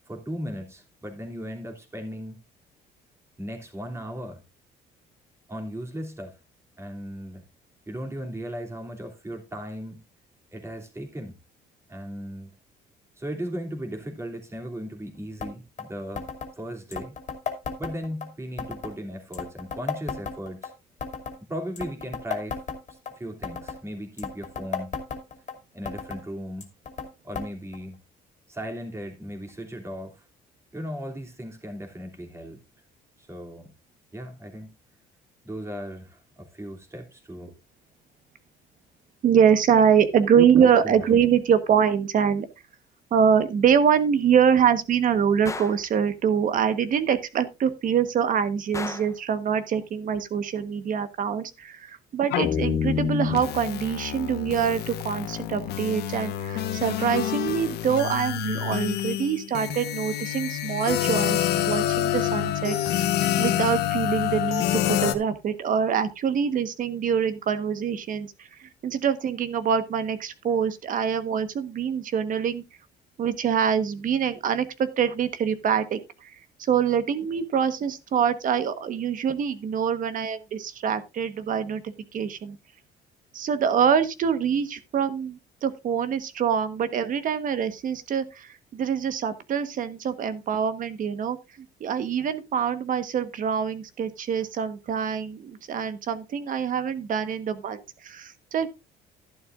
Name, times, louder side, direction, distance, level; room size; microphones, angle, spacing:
voice 1, 0.1-2.4 3.4-4.4 5.5-6.4 6.8-7.4 7.9-10.0 10.5-11.4 11.9-12.5 13.2-17.1 17.8-20.7 21.5-22.6 22.9-24.9 25.7-26.7 27.2-28.0 28.5-30.3 30.7-32.6 33.2-33.7 34.1-34.7 35.4-37.5 40.3-41.0, equal, 15° right, 3.0 m, -36 dB
sound 1, 15.4-15.5 15.8-15.9 16.2-16.5 16.9-18.3 18.6-19.0 19.3-20.7 21.0-21.4 21.8-23.1 23.4-23.8 24.2-25.5 25.9-26.2 26.6-27.1 27.4-27.5 27.7-27.8 28.6-28.7 29.5-29.6, left 6 dB, 45° left, 2.6 m, -34 dB
voice 2, 39.2-42.5 43.1-63.0 63.4-72.6 73.2-82.6 83.3-91.4 91.8-98.7, right 7 dB, 55° right, 1.3 m, -24 dB
Gunshot gunfire, 45.5-45.9 48.7-49.2, left 3 dB, 15° left, 0.9 m, -35 dB
sound 2, 52.3-65.1, left 11 dB, 80° left, 1.2 m, -27 dB
12.0 x 11.0 x 2.5 m
cardioid pair, 110°, 17 cm